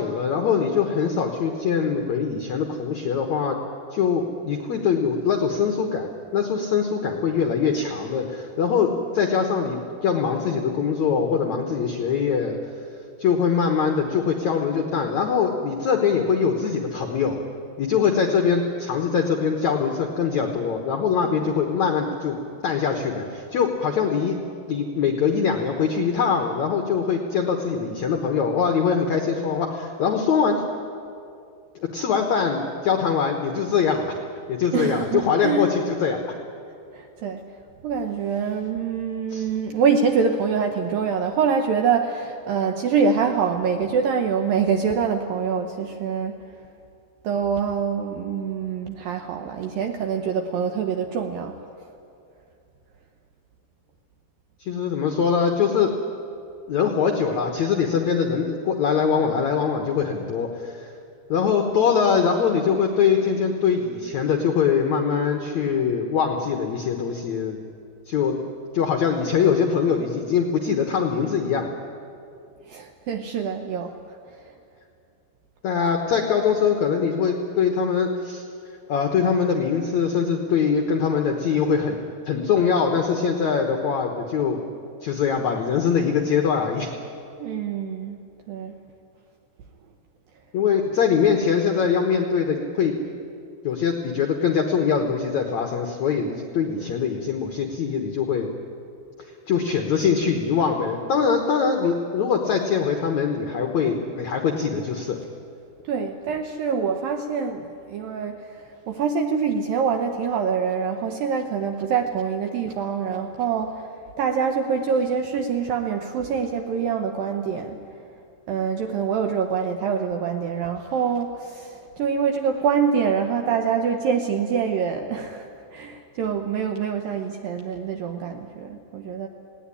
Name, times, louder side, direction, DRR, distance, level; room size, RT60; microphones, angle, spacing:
voice 1, 0.0-3.6 3.9-6.1 6.3-12.6 13.2-17.4 17.8-22.4 22.6-24.4 24.7-30.6 31.9-34.1 34.5-36.2 39.3-39.5 54.7-55.9 56.7-60.9 61.3-67.6 68.1-68.4 68.7-71.7 75.6-78.4 78.9-82.0 82.3-84.6 85.0-86.9 90.5-93.0 93.6-98.5 99.5-105.2, left 6 dB, 75° left, 3 dB, 1.6 m, -23 dB
voice 2, 34.7-35.8 36.9-37.4 37.8-46.4 47.2-51.6 72.7-74.4 87.4-88.2 88.5-88.8 105.8-113.9 114.2-117.8 118.5-129.3, right 6 dB, 80° right, 4 dB, 2.1 m, -25 dB
19.0 x 18.0 x 10.0 m, 2.5 s
omnidirectional pair, 5.1 m